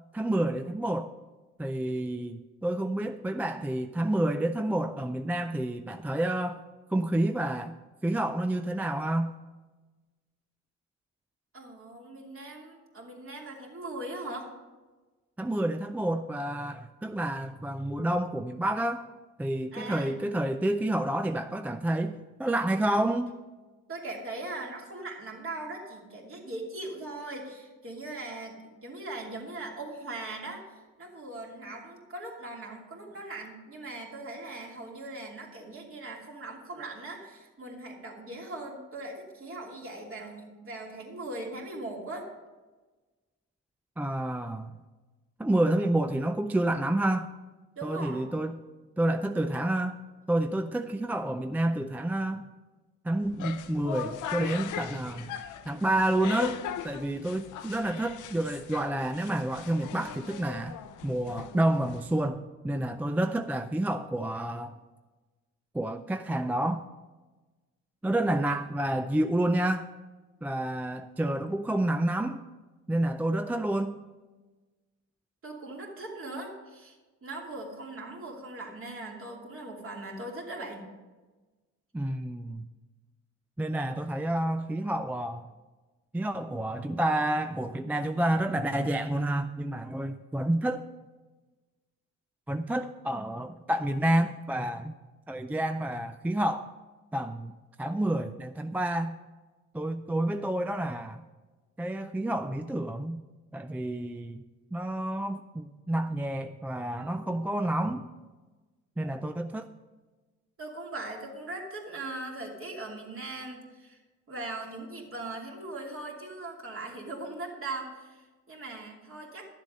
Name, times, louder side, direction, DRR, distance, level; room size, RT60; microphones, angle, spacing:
voice 1, 0.1-1.1 1.6-6.6 6.9-7.8 8.0-9.3 15.4-19.1 19.4-23.3 44.0-44.7 45.4-47.3 47.8-48.6 49.0-50.0 50.3-52.4 53.0-55.4 55.7-60.8 61.0-64.8 65.7-66.9 68.0-69.9 70.4-72.4 72.9-74.0 81.9-82.7 83.6-85.5 86.1-90.8 92.5-94.9 95.3-96.7 97.1-97.5 97.8-99.2 99.7-101.2 101.8-103.2 103.5-104.4 104.7-108.1 109.0-109.7, right 1 dB, 5° right, 9 dB, 0.3 m, -29 dB
voice 2, 11.5-14.5 19.7-20.3 23.9-42.3 47.8-48.3 75.4-77.0 77.2-80.9 110.6-114.0 114.3-119.5, right 2 dB, 45° right, -1 dB, 2.8 m, -40 dB
sound 1, 53.2-62.3, left 9 dB, 80° left, 0.7 m, -39 dB
11.5 x 7.4 x 5.4 m, 1.3 s
cardioid pair, 90°, 30 cm